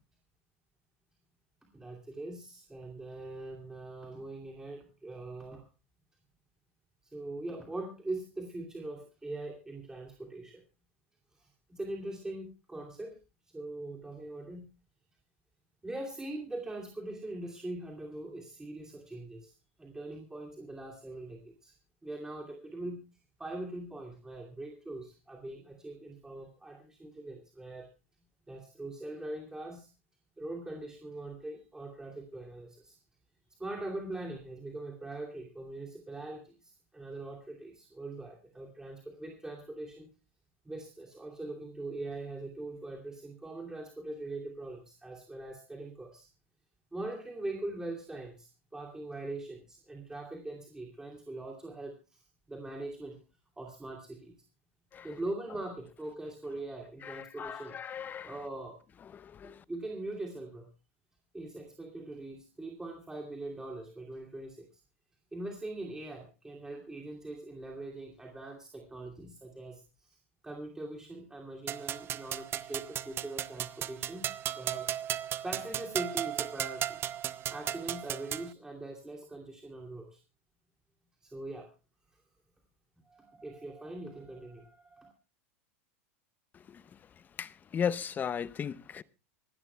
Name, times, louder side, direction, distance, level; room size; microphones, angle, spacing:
voice 1, 1.7-5.7 7.1-10.6 11.3-13.2 13.5-14.7 15.8-19.5 19.8-21.7 22.0-23.0 23.4-27.9 28.5-29.9 30.4-33.0 33.6-40.1 40.6-46.3 46.9-52.2 52.5-53.2 53.6-54.3 55.0-57.8 58.2-58.8 59.4-60.7 61.3-64.7 65.3-70.2 70.4-74.3 74.5-74.9 75.4-77.0 77.5-80.2 81.2-81.7 83.1-85.1, right 2 dB, 10° right, 2.7 m, -42 dB
voice 2, 57.0-58.3 59.1-59.6 86.5-87.0 87.4-89.0, left 7 dB, 25° left, 0.6 m, -37 dB
sound 1, 71.7-78.5, right 11 dB, 35° right, 0.7 m, -36 dB
26.0 x 12.0 x 2.2 m
hypercardioid pair, 115°, 7 cm